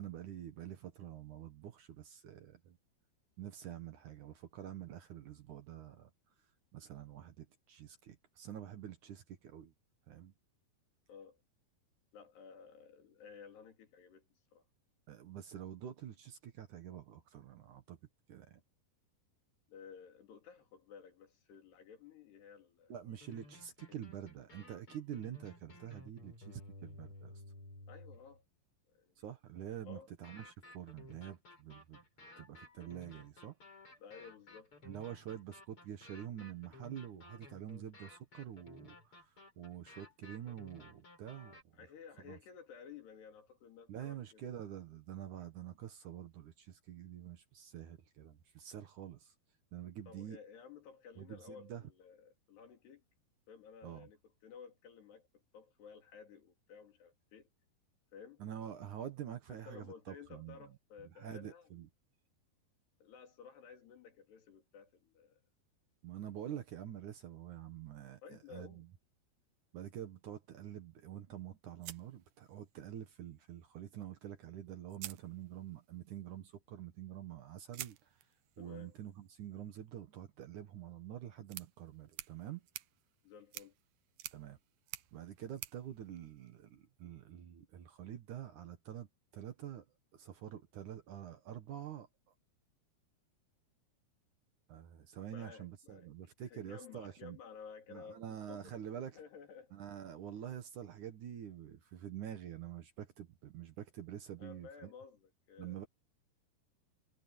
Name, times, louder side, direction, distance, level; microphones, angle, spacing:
voice 1, 0.0-2.8 3.4-6.1 6.7-9.7 10.1-10.3 15.1-18.0 18.3-18.6 22.9-27.4 29.2-32.0 32.4-33.6 34.8-41.8 42.2-42.4 43.9-49.3 49.7-50.4 51.2-51.9 53.8-54.1 58.4-60.7 61.2-61.9 66.0-68.9 69.7-78.1 78.6-82.6 84.3-84.6 85.1-89.9 90.1-92.1 94.7-97.4 97.9-99.2 99.7-104.9 105.6-105.9, right 10 dB, 60° right, 2.3 m, -47 dB
voice 2, 12.1-14.6 19.7-23.2 23.9-24.0 27.9-28.4 29.0-29.2 29.9-30.1 34.0-34.7 41.7-44.4 50.1-53.0 53.5-55.3 55.5-57.5 58.1-58.4 59.7-61.7 63.0-65.4 68.2-68.8 78.6-78.9 83.2-83.8 95.3-96.1 96.5-98.8 99.1-99.7 104.4-105.9, left 6 dB, 70° left, 5.3 m, -54 dB
sound 1, 23.1-28.4 30.2-41.6, left 2 dB, 30° left, 7.8 m, -56 dB
sound 2, 71.8-73.0 74.3-74.4 74.9-75.9 77.7-86.9, right 14 dB, 80° right, 1.9 m, -52 dB
omnidirectional pair, 4.9 m